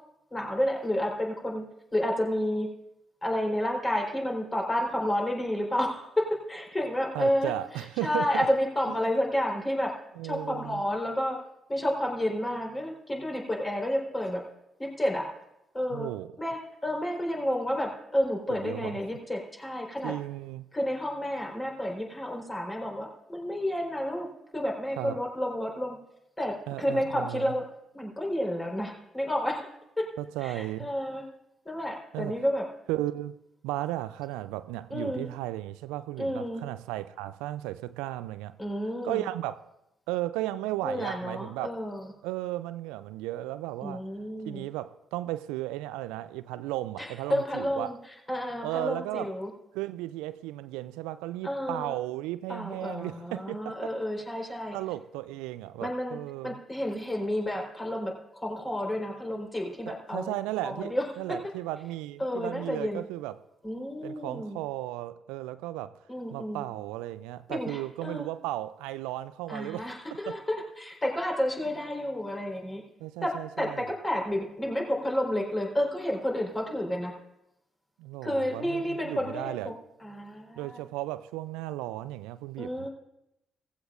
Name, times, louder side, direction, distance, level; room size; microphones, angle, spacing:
voice 1, 0.3-1.6 1.9-2.7 3.2-9.9 10.2-11.4 11.7-14.4 14.8-15.2 15.7-16.1 16.4-20.1 20.7-24.3 24.5-26.0 26.4-27.6 27.9-29.6 30.0-30.1 30.4-31.2 31.7-32.6 34.9-35.3 36.2-36.6 38.6-39.2 40.8-42.0 43.8-44.7 47.0-48.0 48.3-49.5 51.4-51.9 52.5-54.8 55.8-58.1 58.4-60.3 60.6-61.4 62.2-63.0 63.6-64.6 66.1-66.6 67.5-68.3 69.5-72.8 73.2-77.1 78.2-79.7 80.0-80.8 82.6-82.9, left 1 dB, 20° left, 4.1 m, -30 dB
voice 2, 7.1-8.5 10.2-10.8 15.9-16.3 18.5-18.9 20.0-20.7 25.0-25.2 26.7-27.5 30.2-30.9 32.1-32.4 32.9-33.4 33.6-38.5 39.0-39.6 40.1-41.7 42.2-44.0 44.5-47.9 48.6-49.3 49.7-53.9 54.7-56.6 59.9-63.4 64.0-65.9 66.3-69.9 70.3-70.4 73.0-73.9 78.0-79.7 80.6-82.9, right 15 dB, 75° right, 0.4 m, -35 dB
16.5 x 15.5 x 2.5 m
hypercardioid pair, 45°, 0 cm